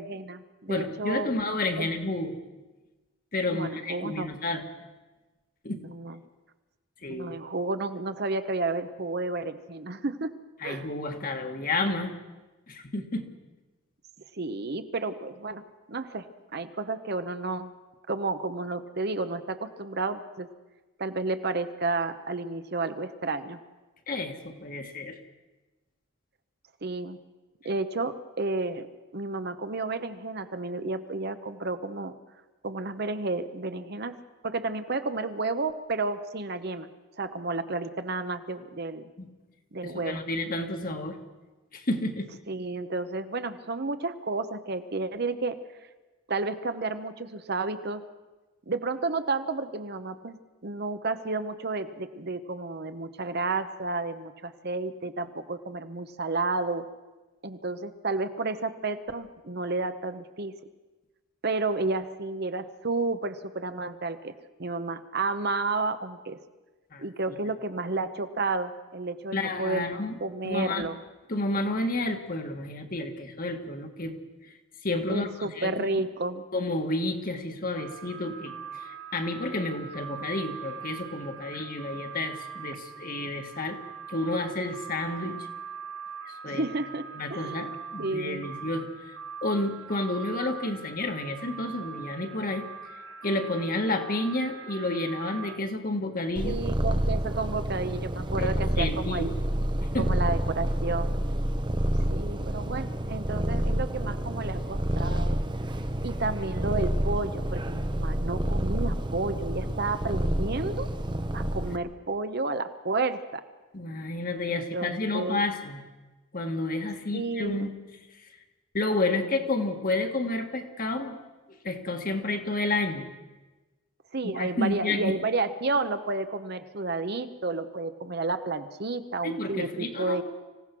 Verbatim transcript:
berenjena. De Bueno, yo he hecho, tomado es berenjena en jugo, pero no no, en la he jugo comido no. asada. No, no, en Sí, jugo no, no sabía que había el jugo de berenjena. hay jugo hasta de uyama. Sí, pero pues bueno, no sé, hay cosas que uno no, como, como lo que te digo, no está acostumbrado, entonces tal vez le parezca al inicio algo extraño. Eso puede ser. Sí, de hecho, eh, mi mamá comió berenjena, también ella, ella compró como, como unas berenje- berenjenas, porque también puede comer huevo, pero sin la yema, o sea, como la clarita nada más de- del, del Eso que no huevo. tiene tanto sabor. Sí, entonces, bueno, son muchas cosas que, que ella tiene que tal vez cambiar mucho sus hábitos. De pronto no tanto porque mi mamá pues nunca ha sido mucho de, de, de como de mucha grasa, de mucho aceite, tampoco de comer muy salado. Entonces tal vez por ese aspecto no le da tan difícil. Pero ella sí era súper, súper amante al queso. Mi mamá amaba un queso. Y creo que es lo Así. que más la ha chocado, el hecho de no poder Claro, tu mamá, comerlo. tu mamá no venía del pueblo, imagínate, y el queso del pueblo que siempre uno lo Es súper consigue como, rico. como biche, así suavecito, que a mí porque me gusta el bocadillo, pero queso con bocadillo y galletas de, eh, de sal, que uno hace el sándwich, eso es una cosa Sí, deliciosa. O cuando uno iba a los quinceañeros, en ese entonces, porque ya ni por ahí, que le ponían la piña y lo llenaban de queso con bocadillo, sí, con queso con bocadillo. Yo me acuerdo que hacían como el, excelente. como la decoración. Sí, pero bueno, entonces es lo que más como le ha costado. Y también lo del pollo, porque mi mamá no comía pollo, ya estaba aprendiendo a comer pollo a la fuerza. Imagínate, y así casi no Entonces, pasa. Cuando es así, que sí, un- lo bueno es que como puede comer pescado, pescado siempre hay todo el año. sí, No hay es un varia y día hay que, variación, lo puede comer sudadito, lo puede comer a la planchita, sí, un porque frito filetico de, no.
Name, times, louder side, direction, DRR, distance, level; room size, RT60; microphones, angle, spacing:
voice 1, 0.0-1.3 1.8-1.9 3.5-4.3 5.8-6.2 7.1-10.3 10.6-10.9 14.4-15.6 15.9-17.7 18.1-20.5 21.0-23.6 26.8-27.2 27.6-28.9 29.1-32.1 32.6-36.9 37.2-39.1 39.7-40.2 42.5-45.6 46.3-48.0 48.7-50.4 50.6-56.8 57.4-60.5 61.4-64.3 64.6-66.4 67.0-69.8 70.2-71.0 75.1-76.4 86.4-87.7 88.0-88.5 96.4-99.3 100.0-101.1 102.1-105.4 106.0-110.9 111.3-113.4 114.5-115.4 117.1-117.7 124.1-130.2, right 3 dB, 50° right, 10 dB, 0.9 m, -31 dB
voice 2, 0.7-2.4 3.3-4.6 5.6-5.8 7.0-7.4 10.6-12.1 12.7-13.3 24.1-25.2 39.2-39.3 39.8-41.2 41.7-42.3 66.9-67.0 69.3-70.1 70.4-70.9 71.3-74.2 74.8-76.0 76.5-78.8 79.1-83.8 84.1-85.5 86.2-86.6 87.1-88.9 89.4-92.7 93.2-96.6 98.4-99.3 99.9-100.1 111.4-111.5 113.7-115.8 116.3-117.7 118.7-121.1 121.6-123.1 124.2-125.1 129.2-130.2, left 2 dB, 40° left, 5 dB, 1.7 m, -30 dB
sound 1, 77.8-95.6, right 6 dB, 65° right, 1.5 m, -42 dB
Purr, 96.4-111.8, right 1 dB, 20° right, 0.8 m, -29 dB
25.5 x 16.5 x 6.1 m, 1.2 s
head